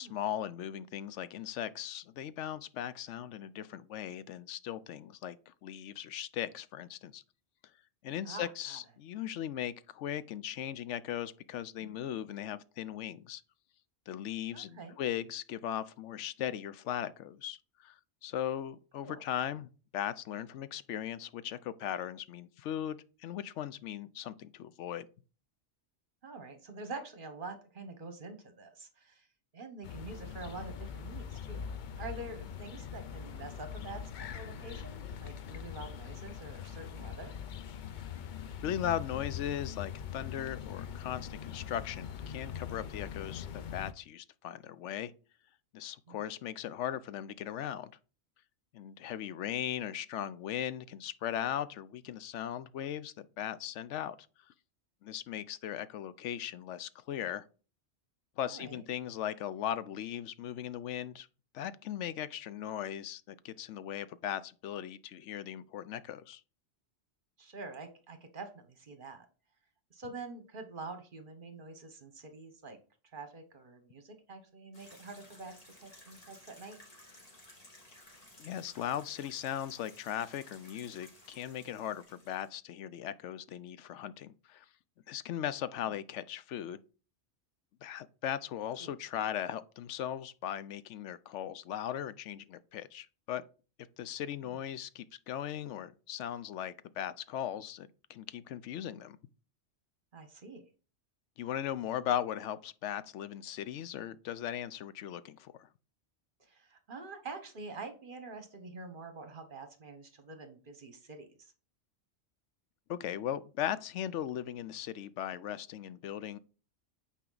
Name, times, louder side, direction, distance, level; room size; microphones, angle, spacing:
voice 1, 0.0-7.2 8.0-13.4 14.1-25.1 38.0-38.1 38.6-45.1 45.7-47.9 48.7-54.2 55.0-57.4 58.4-61.3 61.5-66.4 78.4-84.7 85.1-86.8 87.8-93.4 94.0-99.2 101.4-105.7 112.9-116.4, left 10 dB, 85° left, 0.9 m, -38 dB
voice 2, 8.2-8.8 11.8-12.0 14.5-15.0 19.0-19.2 26.2-29.3 29.5-37.3 46.1-46.2 58.4-58.8 67.4-69.3 69.9-72.8 73.1-75.5 75.8-76.8 85.8-85.9 88.8-88.9 94.4-94.6 100.1-100.6 106.4-111.5, right 3 dB, 50° right, 1.2 m, -46 dB
sound 1, 29.8-43.9, left 8 dB, 55° left, 0.6 m, -42 dB
sound 2, 74.7-82.5, left 1 dB, 30° left, 2.0 m, -57 dB
8.9 x 4.7 x 3.9 m
omnidirectional pair, 1.2 m